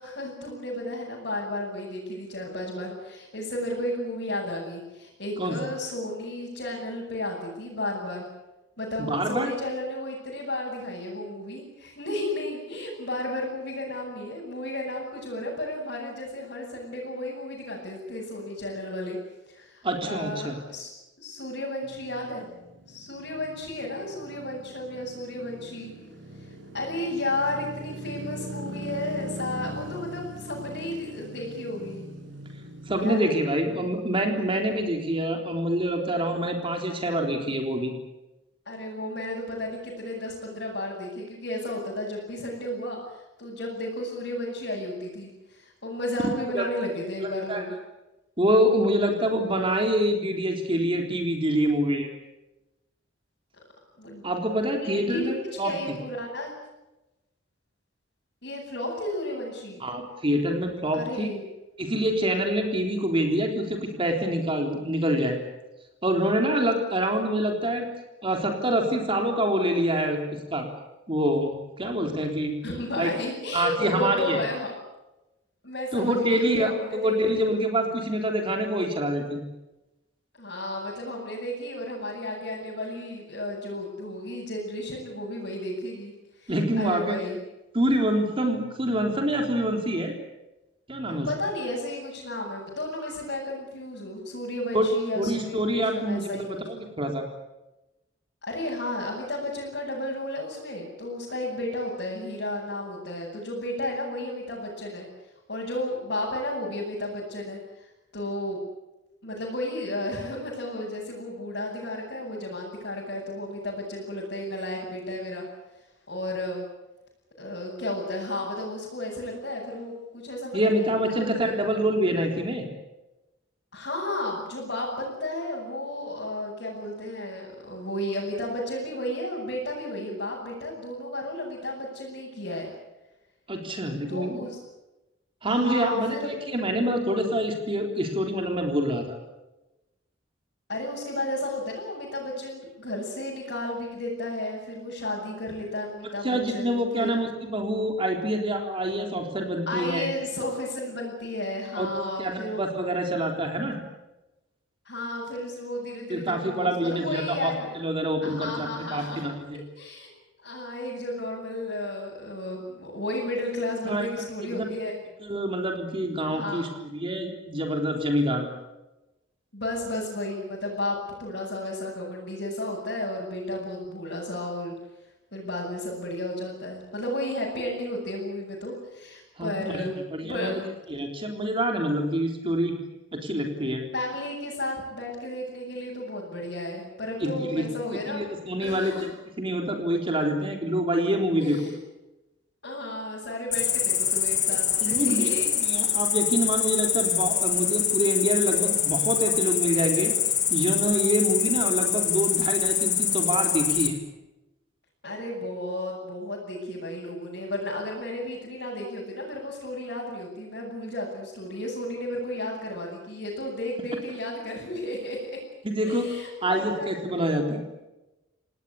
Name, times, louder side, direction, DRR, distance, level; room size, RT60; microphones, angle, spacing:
voice 1, 0.0-8.3 8.8-19.2 19.5-20.9 21.2-22.5 22.9-25.9 26.7-32.0 32.9-33.3 38.7-47.7 54.0-54.2 54.8-55.3 55.6-56.5 58.4-59.8 60.9-61.4 72.6-74.7 75.6-77.4 80.4-87.4 91.3-95.6 95.8-96.8 98.4-105.1 105.5-107.6 108.1-108.6 109.2-115.5 116.1-116.6 117.4-121.5 123.7-132.7 134.1-134.6 135.5-136.4 140.7-147.1 149.7-152.6 154.8-157.7 158.2-159.3 159.8-160.1 160.4-165.0 166.3-166.6 169.5-174.7 175.3-179.9 180.2-180.6 183.9-188.2 188.6-189.1 191.4-191.8 192.6-195.8 205.0-215.2 215.8-216.9, left 1 dB, 60° left, -6 dB, 7.9 m, -33 dB
voice 2, 9.0-9.5 19.8-20.6 32.9-37.9 46.5-46.7 47.5-47.6 48.4-52.1 54.2-56.0 59.8-61.3 61.8-65.4 66.0-67.9 68.2-70.2 70.5-70.7 71.1-72.6 73.0-73.1 73.5-74.4 75.9-79.4 86.5-87.3 87.7-90.2 90.9-91.3 94.7-94.8 95.2-97.3 120.5-122.6 133.5-134.4 135.4-136.2 136.5-139.2 146.2-150.1 151.8-153.8 156.1-159.6 163.8-164.1 164.5-164.6 165.3-168.5 179.4-179.9 180.1-180.6 180.9-182.7 183.1-183.9 187.2-187.7 188.1-191.6 194.8-195.3 195.6-200.1 200.5-204.0 215.6-217.6, equal, 30° right, 3 dB, 3.7 m, -26 dB
sound 1, 21.8-35.1, equal, 80° right, 7.0 m, -41 dB
Cricket, 193.5-203.9, left 9 dB, 40° left, 3.2 m, -24 dB
29.5 x 19.0 x 8.5 m, 0.99 s
head